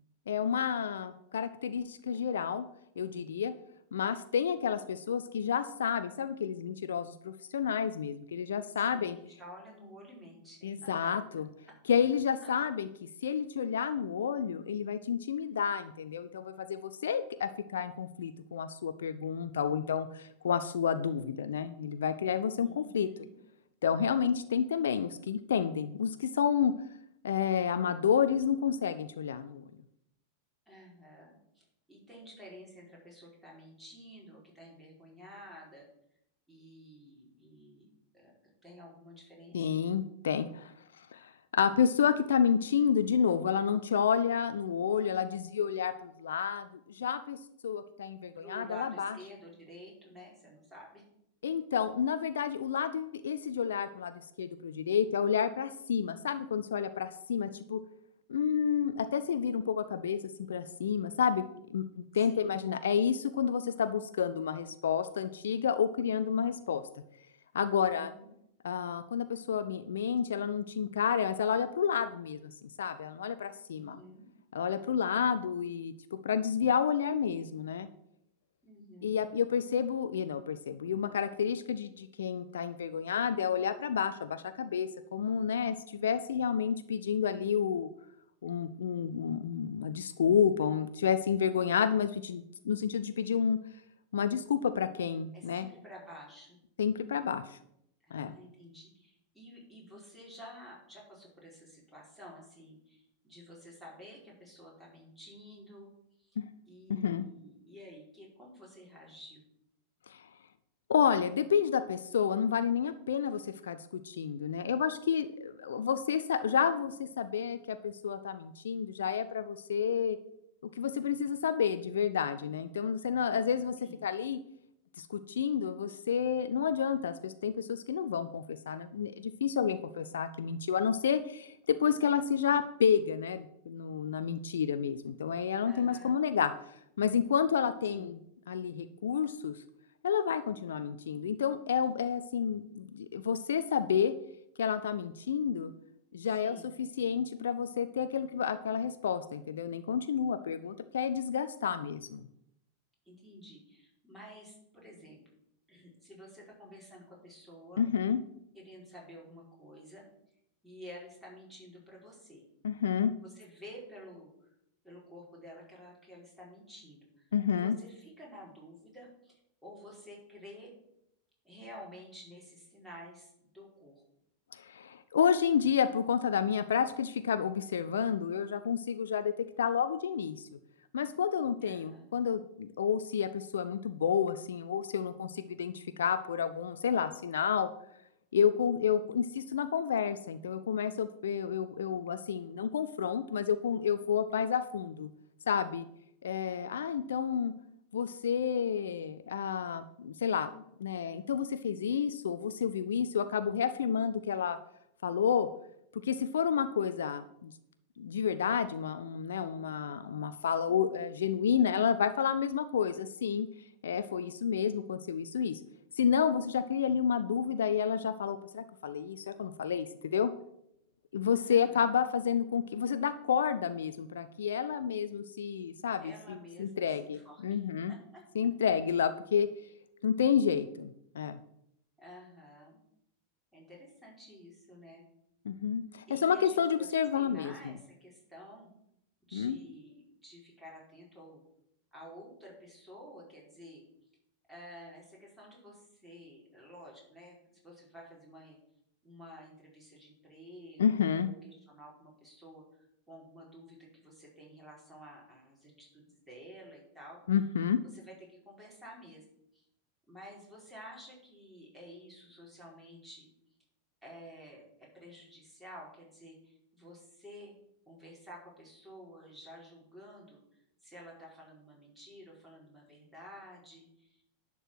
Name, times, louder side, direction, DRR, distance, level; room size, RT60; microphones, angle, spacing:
voice 1, 0.3-2.7 3.0-3.5 3.9-9.2 10.6-11.4 11.9-12.9 13.2-23.1 23.8-26.7 27.2-29.6 39.5-49.1 51.4-57.8 58.3-66.8 67.5-68.1 68.6-72.5 72.8-74.0 74.5-77.9 79.0-87.9 88.4-93.6 94.1-95.7 96.8-97.6 98.1-98.3 106.4-106.5 106.9-107.2 110.1-110.3 110.9-120.2 120.8-123.8 124.0-124.4 125.0-136.5 137.0-138.2 138.5-139.6 140.0-144.1 144.6-145.7 146.1-152.2 157.8-158.2 162.6-163.1 167.3-167.8 174.5-179.3 179.6-180.5 180.9-187.7 188.3-195.1 195.5-195.9 196.2-197.5 197.9-200.5 200.8-204.6 205.0-205.5 205.9-207.5 208.0-213.5 213.8-215.6 215.9-220.3 221.1-227.9 228.4-229.5 230.0-231.4 235.4-237.7 239.3-239.6 250.8-251.3 257.3-257.8, left 7 dB, 65° left, 13 dB, 0.5 m, -30 dB
voice 2, 8.8-11.1 12.4-12.7 22.6-23.4 30.7-35.9 36.5-37.9 38.1-38.3 38.6-39.6 48.3-51.0 62.2-62.5 67.8-68.3 73.7-74.3 78.6-79.2 95.3-96.6 98.0-105.9 106.2-106.4 106.7-109.5 123.8-124.0 135.6-136.2 137.9-138.1 146.2-146.7 153.0-155.2 155.7-157.8 158.5-160.0 160.6-162.4 163.2-164.5 164.8-167.3 167.5-170.7 171.4-174.0 181.6-182.1 221.4-222.0 226.0-227.6 227.9-228.2 232.0-232.8 233.5-235.0 236.1-238.7 239.3-241.4 241.9-243.8 244.5-247.4 247.6-248.6 249.0-257.2 257.9-259.3 259.5-259.6 260.1-263.3 264.0-267.5 267.9-270.4 270.8-274.3, equal, 5° right, -4 dB, 4.6 m, -51 dB
11.0 x 4.7 x 7.5 m, 0.74 s
figure-of-eight pair, 90°, 0 cm